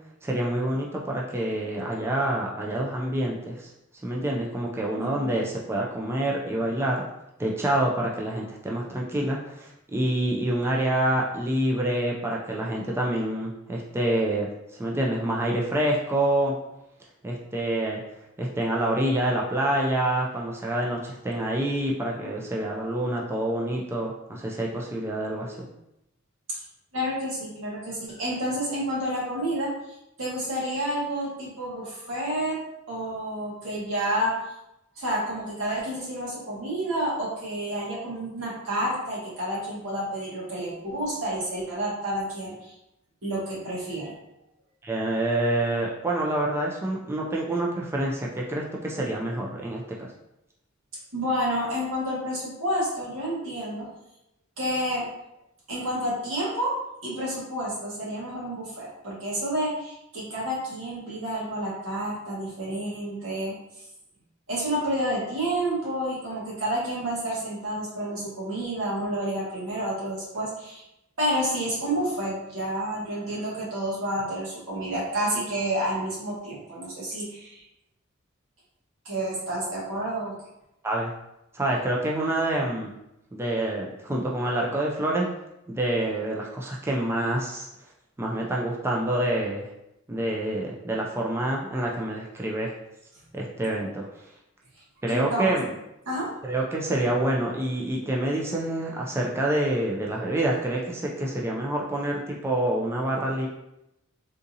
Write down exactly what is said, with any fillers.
sería muy bonito para que haya, haya dos ambientes, ¿sí me entiendes? Como que uno donde se pueda comer y bailar, techado para que la gente esté más tranquila, y, y un área libre para que la gente también esté, ¿sí me entiendes? Más aire fresco, este, estén a la orilla de la playa, cuando se haga de noche estén ahí, para que se vea la luna, todo bonito. No sé si hay posibilidad de algo así. Claro que sí, claro que sí. Entonces, en cuanto a la comida, ¿te gustaría algo tipo buffet o que ya, o sea, como que cada quien se sirva su comida o que haya como una carta y que cada quien pueda pedir lo que le gusta y se le haga a cada quien lo que prefiere? Eh, bueno, la verdad, eso no no tengo una preferencia. ¿Qué crees tú que sería mejor en este caso? Bueno, en cuanto al presupuesto, yo entiendo que en cuanto a tiempo y presupuesto sería mejor un buffet, porque eso de que cada quien pida algo a la carta diferente, es una pérdida de tiempo y como que cada quien va a estar sentado esperando su comida, uno le va a llegar primero, a otro después. Pero si es un buffet, ya yo entiendo que todos van a tener su comida casi que al mismo tiempo. No sé si que estás de acuerdo o qué. ¿Sabes? ¿Sabes? Creo que es una de, mm, de, junto con el arco de flores, de, de las cosas que más, más me están gustando de, de, de la forma en la que me describes este evento. Creo Entonces, que, ajá. creo que sería bueno. ¿Y, y qué me dices acerca de, de las bebidas? ¿Crees que, se, que sería mejor poner tipo una barra libre?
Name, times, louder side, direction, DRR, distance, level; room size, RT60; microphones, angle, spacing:
voice 1, 0.2-3.7 4.0-7.1 7.4-14.5 14.8-16.6 17.2-18.0 18.4-25.6 44.8-50.1 80.8-81.1 81.5-82.9 83.3-85.3 85.7-87.7 88.2-89.7 90.1-92.7 93.3-94.1 95.0-95.7 96.4-103.5, right 1 dB, 10° right, -2 dB, 0.3 m, -27 dB
voice 2, 5.0-5.3 26.5-26.6 26.9-29.7 30.2-32.6 32.9-34.4 35.0-42.7 43.2-44.2 51.1-53.9 54.6-55.1 55.7-63.5 64.5-70.8 71.2-77.6 79.0-80.3 95.1-95.5 96.1-96.4, right 1 dB, 90° right, -6 dB, 1.4 m, -29 dB
3.6 x 2.7 x 2.5 m, 0.86 s
head